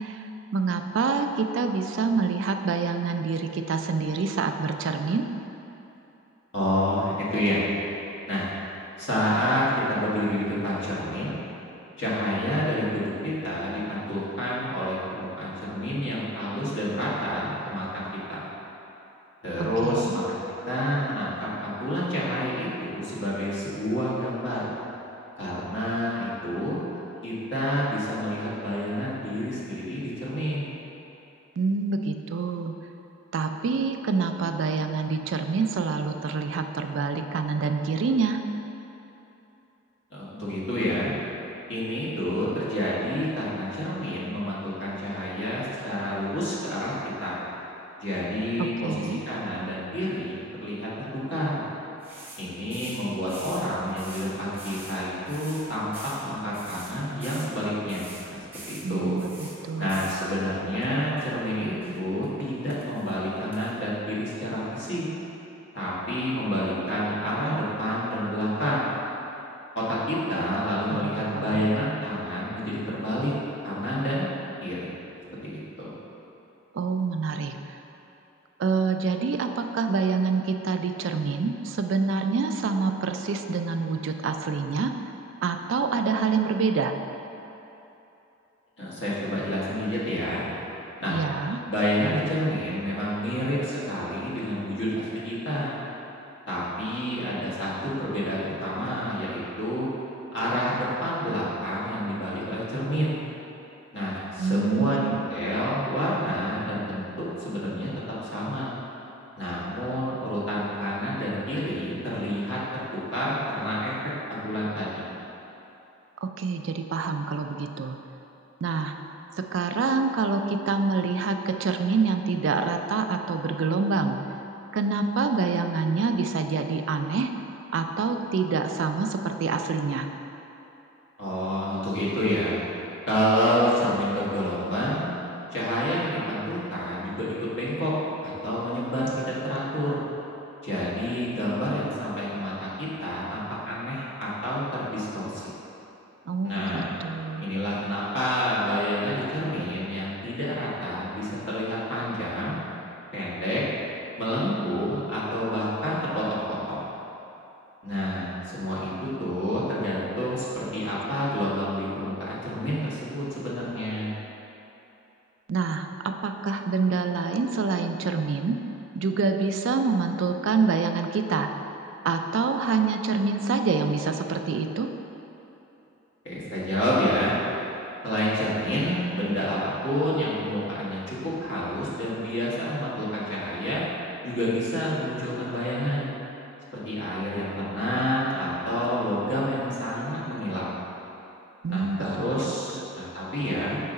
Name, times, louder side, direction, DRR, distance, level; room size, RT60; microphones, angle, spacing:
voice 1, 0.0-5.2 19.6-20.2 31.6-32.8 33.3-38.4 48.6-49.2 58.8-60.1 70.4-71.9 76.7-77.5 78.6-84.9 85.4-87.0 91.1-91.6 104.4-105.2 116.2-118.0 118.6-118.9 119.5-124.2 124.7-127.3 127.7-130.1 146.3-147.5 165.5-168.6 168.9-171.5 172.0-174.9 191.6-192.6, right 4 dB, 70° right, 7 dB, 0.3 m, -26 dB
voice 2, 6.5-7.7 8.3-8.5 9.0-11.4 12.0-18.0 18.3-18.4 19.4-20.2 20.7-24.7 25.4-26.8 27.2-30.7 40.1-41.1 41.7-46.9 47.2-47.3 48.0-51.6 52.4-58.4 58.7-59.2 59.8-65.1 65.7-68.9 69.7-73.3 73.6-74.2 74.6-74.9 75.4-75.9 88.8-90.4 91.0-91.2 91.7-95.7 96.5-99.9 100.3-103.2 103.9-107.9 108.2-108.7 109.4-112.6 112.9-114.0 114.3-115.0 131.2-132.6 133.0-135.1 135.5-137.9 138.2-140.0 140.6-145.4 146.4-146.9 147.4-152.6 153.1-153.6 154.2-156.9 157.8-164.1 176.2-177.3 178.0-183.8 184.2-186.1 186.7-190.6 191.7-193.8, equal, 65° left, -8 dB, 1.5 m, -28 dB
sound 1, 52.0-55.0 55.3-59.6 59.9-60.2 60.8-60.9 61.2-62.4 62.7-63.8, right 2 dB, 10° right, 0.6 m, -44 dB
4.7 x 3.8 x 5.4 m, 2.9 s
head